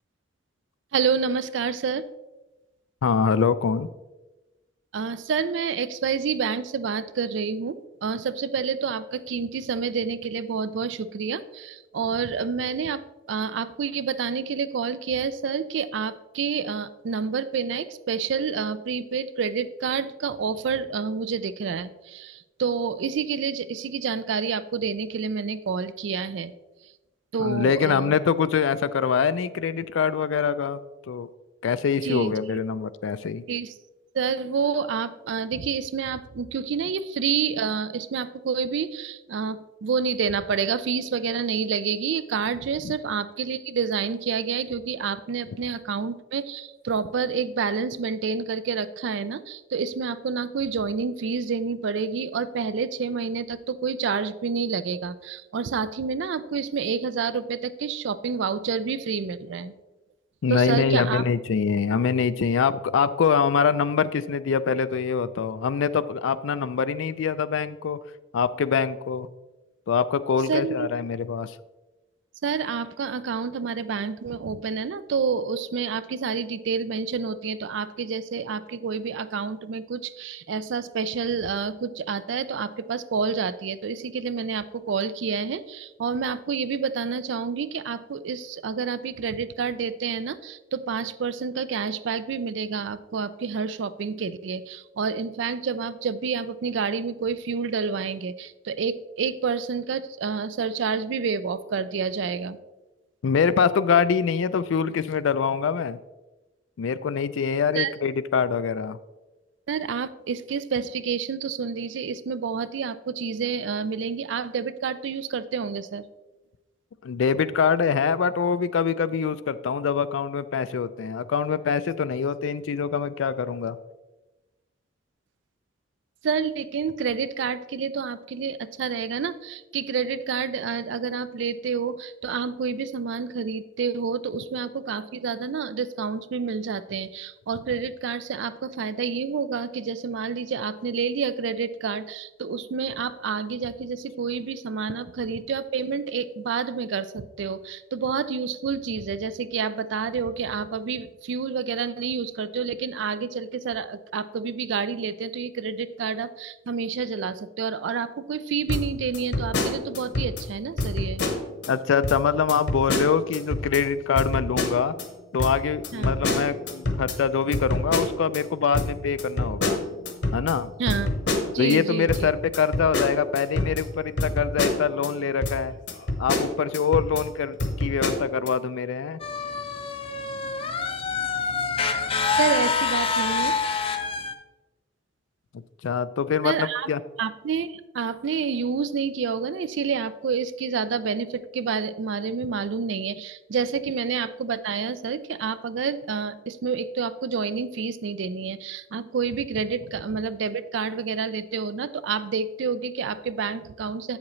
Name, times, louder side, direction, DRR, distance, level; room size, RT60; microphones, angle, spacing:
voice 1, 0.9-2.1 4.9-13.0 13.3-26.5 27.3-28.1 32.0-32.3 33.5-33.7 34.1-59.7 60.5-61.2 70.5-70.9 72.4-102.6 107.7-108.0 109.7-116.0 126.2-161.2 165.9-166.1 170.8-171.1 171.5-172.3 182.4-183.5 186.4-186.9 187.2-204.2, right 6 dB, 70° right, 15 dB, 0.4 m, -28 dB
voice 2, 3.0-3.9 27.4-30.8 31.1-31.3 31.6-33.4 42.8-42.9 60.4-68.0 68.3-69.3 69.9-71.5 103.2-106.0 106.8-109.0 117.0-123.8 161.7-164.9 165.3-169.8 170.3-170.7 171.6-175.7 176.2-179.2 185.8-187.0, left 6 dB, 80° left, 16 dB, 0.4 m, -24 dB
sound 1, 158.7-160.5 160.8-161.7 162.0-162.2 162.5-163.8 164.2-165.1 165.4-168.4 168.7-171.8 172.1-175.1 175.4-175.6 175.9-177.3 177.6-178.5, left 2 dB, 60° left, 1.0 m, -27 dB
sound 2, 179.2-184.3, left 4 dB, 30° left, 0.5 m, -26 dB
8.4 x 7.2 x 3.1 m, 1.1 s
head